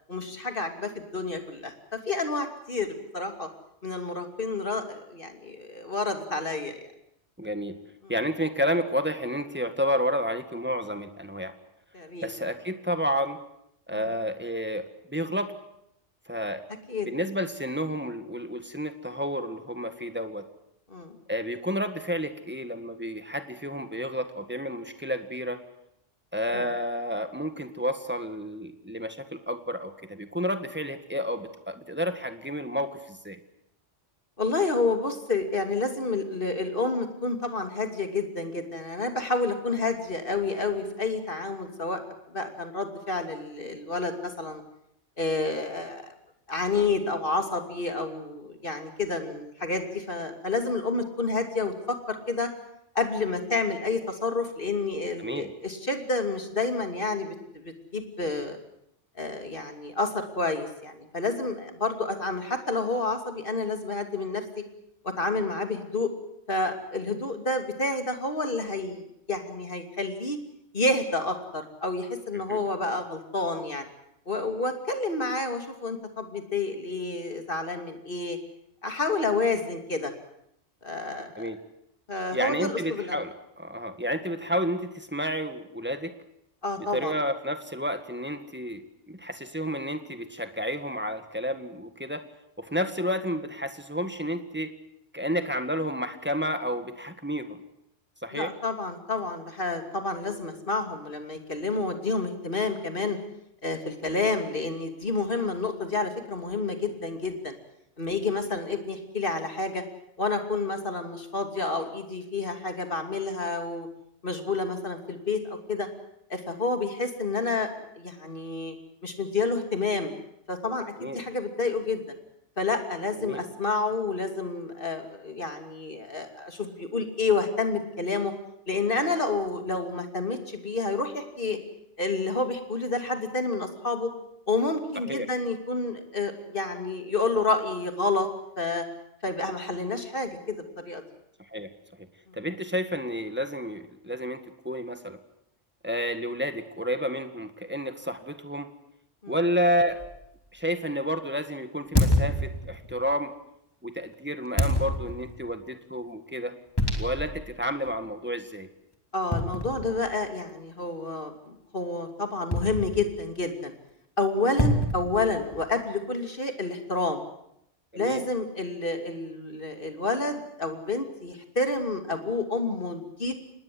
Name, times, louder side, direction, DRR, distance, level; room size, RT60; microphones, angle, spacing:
voice 1, 0.1-2.9 3.1-3.5 3.8-6.8 8.0-8.1 11.9-12.3 13.9-14.1 16.9-17.1 20.9-21.2 26.5-26.6 34.4-42.0 42.3-44.6 45.2-46.1 46.5-52.5 52.9-58.6 59.2-64.4 65.0-66.1 66.5-70.4 70.7-73.9 74.3-78.4 78.8-80.1 80.8-81.5 82.1-83.2 86.6-87.1 98.3-103.2 103.6-107.5 108.0-109.8 110.2-113.9 114.2-115.9 116.3-117.7 117.9-118.7 119.0-120.1 120.5-122.0 122.6-128.3 128.7-131.6 132.0-134.1 134.5-138.3 138.6-138.8 139.2-141.0 142.3-142.4 149.2-149.3 159.1-163.7 164.2-167.2 167.9-173.3, left 3 dB, 45° left, 6 dB, 3.0 m, -29 dB
voice 2, 7.4-7.8 8.1-11.5 12.2-13.4 13.9-15.6 16.3-16.6 17.0-20.5 21.3-25.6 26.3-33.4 55.2-55.5 72.5-72.6 81.4-81.6 82.3-86.1 86.8-92.2 92.6-94.7 95.1-97.6 98.2-98.5 121.0-121.2 123.2-123.4 135.1-135.3 141.5-141.7 142.0-142.1 142.3-145.2 145.8-148.7 149.3-150.0 150.5-153.3 153.8-156.5 157.0-158.7 167.9-168.2, equal, 10° right, 8 dB, 1.7 m, -30 dB
sound 1, 150.0-150.2 151.9-153.0 154.6-155.4 156.8-157.4 157.9-158.0 159.3-160.2 162.5-163.3 164.6-165.7, left 1 dB, 20° left, 3.1 m, -27 dB
26.0 x 20.0 x 7.8 m, 0.75 s
omnidirectional pair, 1.2 m